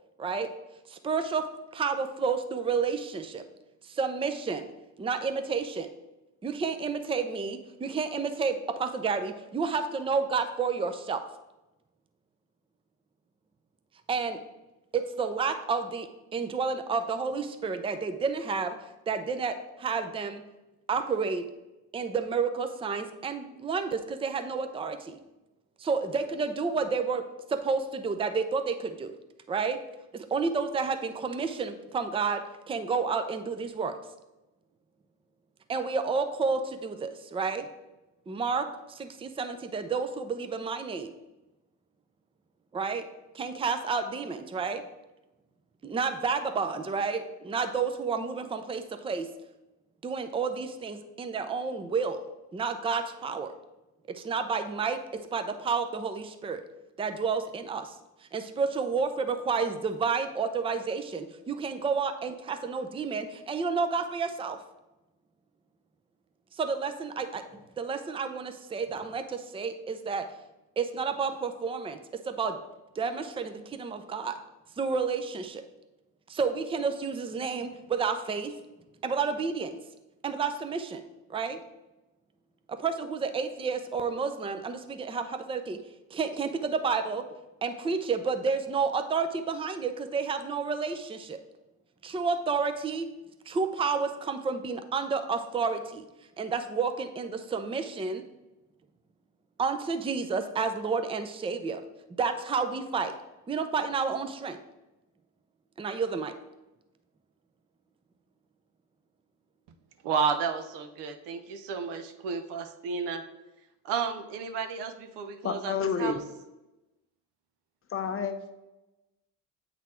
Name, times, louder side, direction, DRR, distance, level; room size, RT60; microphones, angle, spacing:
voice 1, 0.2-0.5 0.9-1.4 1.7-3.4 3.8-4.7 5.0-5.9 6.4-11.2 14.1-14.4 14.9-18.8 19.1-20.4 20.9-21.5 21.9-25.2 25.8-27.2 27.6-29.1 29.5-29.8 30.1-32.4 32.7-33.9 35.7-37.7 38.3-41.1 42.7-43.0 43.3-44.8 45.8-49.3 50.0-52.2 52.5-53.5 54.1-55.0 55.3-56.6 57.0-57.9 58.3-64.6 66.6-67.4 67.8-70.2 70.8-72.0 72.3-72.6 73.0-74.3 74.8-75.6 76.3-78.5 79.0-79.8 80.2-81.0 81.3-81.6 82.8-85.8 86.1-87.2 87.6-91.4 92.0-93.1 93.5-96.1 96.4-98.2 99.6-101.8 102.2-103.1 103.5-104.6 105.8-106.3, right 5 dB, 15° right, 8 dB, 0.5 m, -30 dB
voice 2, 110.0-113.2 113.8-116.2, right 6 dB, 70° right, 8 dB, 0.9 m, -32 dB
voice 3, 115.4-116.2 117.9-118.3, left 6 dB, 30° left, 9 dB, 0.6 m, -29 dB
8.0 x 4.1 x 4.3 m, 1.0 s
supercardioid pair, 95°, 43 cm